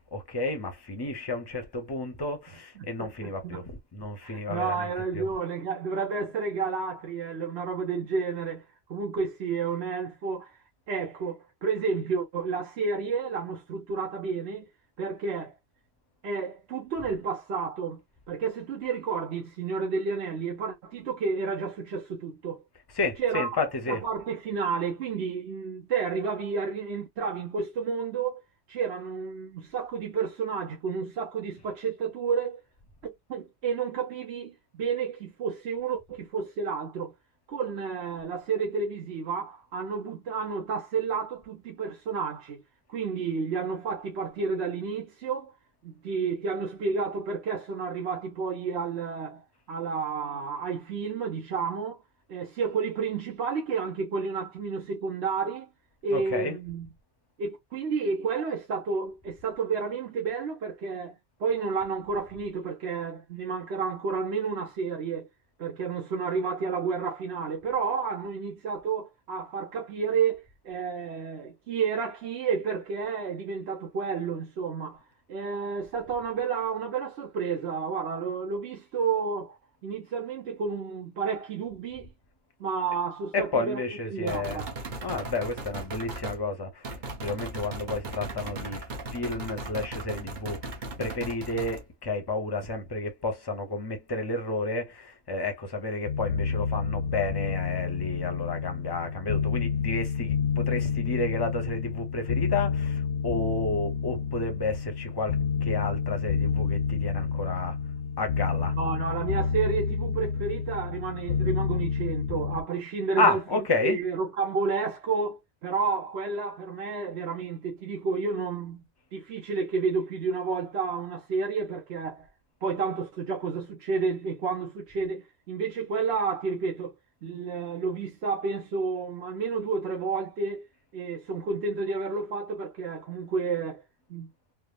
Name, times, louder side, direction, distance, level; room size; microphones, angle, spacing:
voice 1, 0.0-5.3 22.9-24.1 56.1-56.6 83.3-84.7 85.0-88.8 89.1-107.8 108.2-108.8 113.2-114.0, left 2 dB, 25° left, 0.6 m, -31 dB
voice 2, 2.8-3.6 4.2-8.6 8.9-10.6 10.9-14.7 15.0-15.5 16.2-18.0 18.3-22.6 23.2-23.5 23.9-28.4 28.7-32.6 33.0-37.1 37.5-42.6 42.9-45.5 45.8-49.4 49.7-52.0 52.3-55.7 56.0-56.9 57.4-65.3 65.6-75.0 75.3-82.1 82.6-84.7 108.8-113.4 113.8-118.8 119.1-122.3 122.6-126.9 127.2-130.6 130.9-133.8 134.1-134.3, right 5 dB, 70° right, 0.9 m, -31 dB
sound 1, 84.3-86.4 86.8-91.8, right 2 dB, 45° right, 0.9 m, -37 dB
sound 2, 96.1-112.6, left 6 dB, 70° left, 0.8 m, -29 dB
3.4 x 2.1 x 2.3 m
omnidirectional pair, 1.2 m